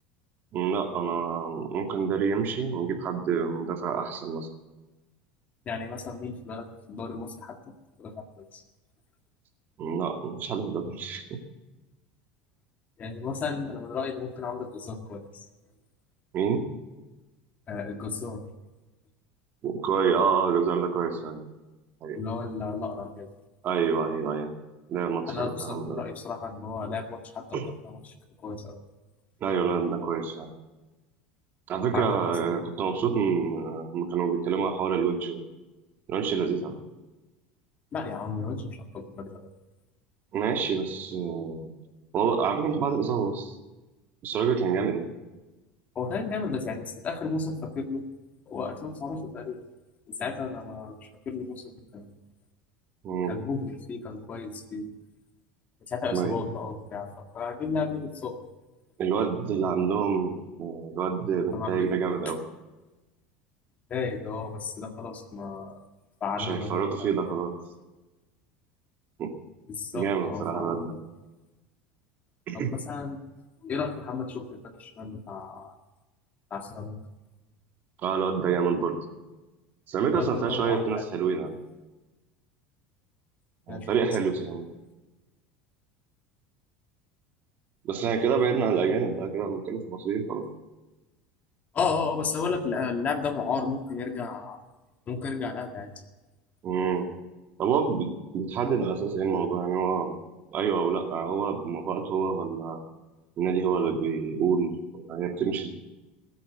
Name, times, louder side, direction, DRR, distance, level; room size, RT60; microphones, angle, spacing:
voice 1, 0.5-4.5 9.8-11.3 16.3-16.7 19.6-21.4 22.0-22.2 23.6-24.5 24.9-26.0 27.5-27.7 29.4-30.5 31.7-35.4 36.1-36.8 40.3-41.7 42.1-43.6 44.2-45.1 53.0-53.4 56.1-56.4 59.0-62.4 66.4-67.5 69.2-69.3 69.9-71.0 72.5-72.8 78.0-79.0 79.9-81.6 83.7-84.7 87.9-90.4 96.6-97.1 97.6-100.1 100.5-102.8 103.4-105.7, right 6 dB, 45° right, 4 dB, 2.3 m, -27 dB
voice 2, 5.7-7.7 8.0-8.6 13.0-15.5 17.7-18.4 22.1-23.3 25.3-28.1 28.4-28.8 31.9-32.5 37.9-39.5 46.0-48.0 48.5-49.6 50.1-52.1 53.3-54.9 55.9-58.4 61.5-61.9 63.9-65.8 66.2-67.1 69.7-71.0 72.5-73.2 73.6-75.7 76.5-77.0 80.1-81.1 83.7-84.0 84.3-84.4 88.1-88.4 91.7-94.6 95.1-95.9, left 4 dB, 35° left, 5 dB, 1.9 m, -33 dB
19.0 x 8.6 x 8.0 m, 1.1 s
supercardioid pair, 110°, 5 cm